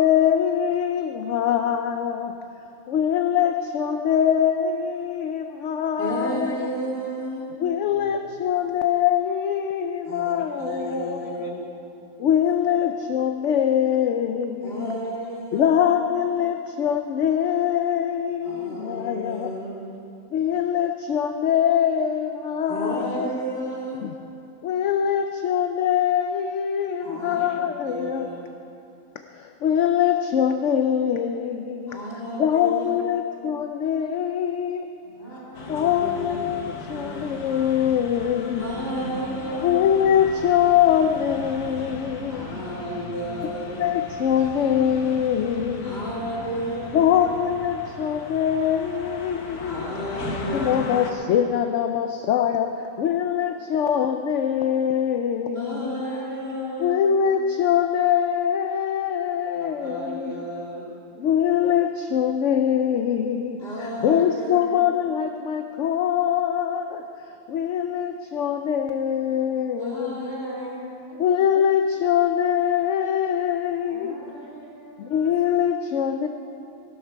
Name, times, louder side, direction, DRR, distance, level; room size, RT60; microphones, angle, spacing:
voice 1, 0.0-2.3 2.9-6.7 7.6-11.4 12.2-15.0 15.5-19.5 20.3-23.3 24.0-24.1 24.6-28.3 29.3-32.0 32.4-34.9 35.7-38.8 39.6-42.6 43.8-46.1 46.9-49.9 50.5-56.0 56.8-60.4 61.2-67.0 67.5-70.3 71.2-74.2 75.0-76.3, left 9 dB, 65° left, 6 dB, 0.8 m, -23 dB
voice 2, 6.0-7.5 10.0-11.7 14.6-15.8 18.4-19.9 22.7-24.3 27.0-27.4 27.8-28.5 31.9-33.0 35.3-35.4 35.7-36.4 36.9-37.1 38.6-39.9 42.3-43.9 45.6-46.9 49.7-50.9 55.5-57.0 59.8-61.1 63.6-64.6 69.8-70.8, right 1 dB, 45° left, -5 dB, 2.6 m, -32 dB
voice 3, 14.6-15.6 18.4-19.5 22.7-23.2 27.0-27.6 31.9-33.3 35.0-36.4 39.3-39.6 42.3-43.5 46.2-47.2 49.8-49.9 55.8-57.2 63.8-65.0 70.2-71.2 73.9-75.1, right 2 dB, 15° right, -5 dB, 3.4 m, -42 dB
sound 1, 35.5-51.1, left 2 dB, 90° left, 1.7 m, -38 dB
16.5 x 12.5 x 4.6 m, 2.7 s
omnidirectional pair, 1.5 m